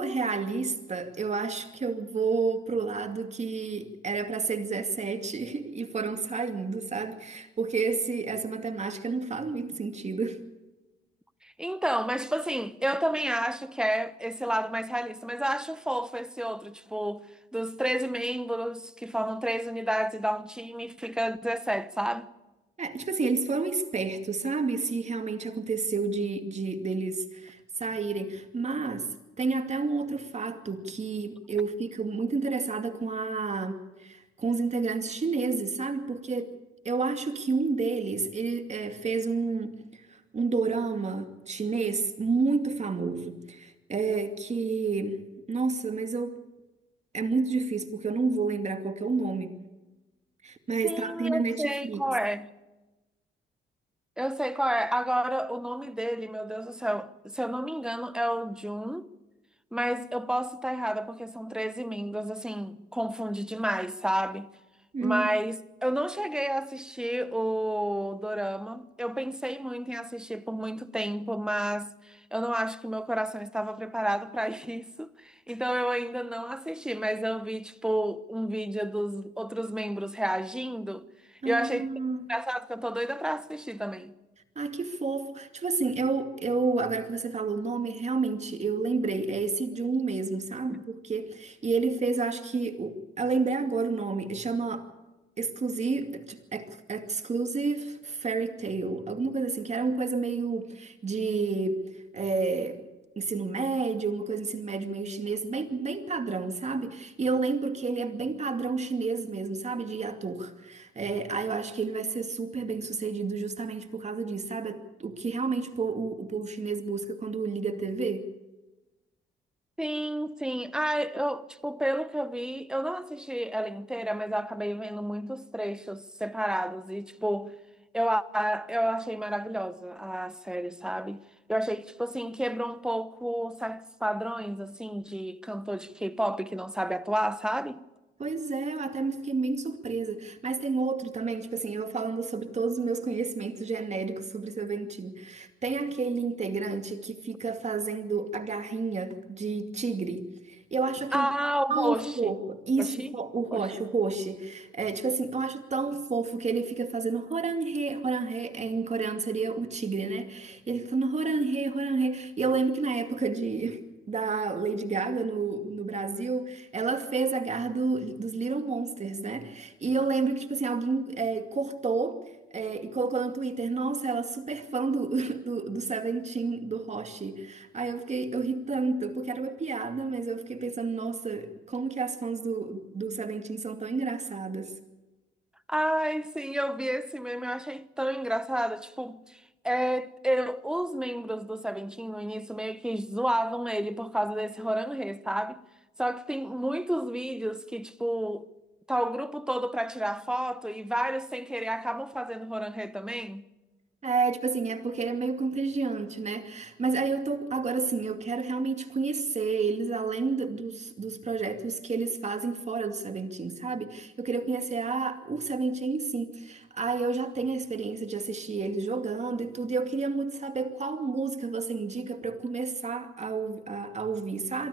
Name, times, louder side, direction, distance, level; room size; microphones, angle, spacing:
voice 1, 0.0-10.4 22.8-29.1 29.4-36.5 36.8-46.4 47.1-49.6 50.4-52.1 64.9-65.3 81.4-82.3 84.6-94.9 95.4-101.8 102.1-102.8 103.2-118.3 138.2-151.3 151.7-184.8 204.0-224.7, right 4 dB, 35° right, 2.4 m, -30 dB
voice 2, 11.4-22.3 50.8-52.5 54.2-59.1 59.7-64.5 65.0-81.1 81.4-81.9 82.3-84.1 90.7-90.8 119.8-127.6 127.9-131.2 131.5-137.8 151.1-152.3 152.8-153.1 153.5-153.7 185.7-195.6 196.0-198.5 198.9-203.4, right 1 dB, 5° right, 1.0 m, -31 dB
23.0 x 13.5 x 8.6 m
cardioid pair, 90°, 20 cm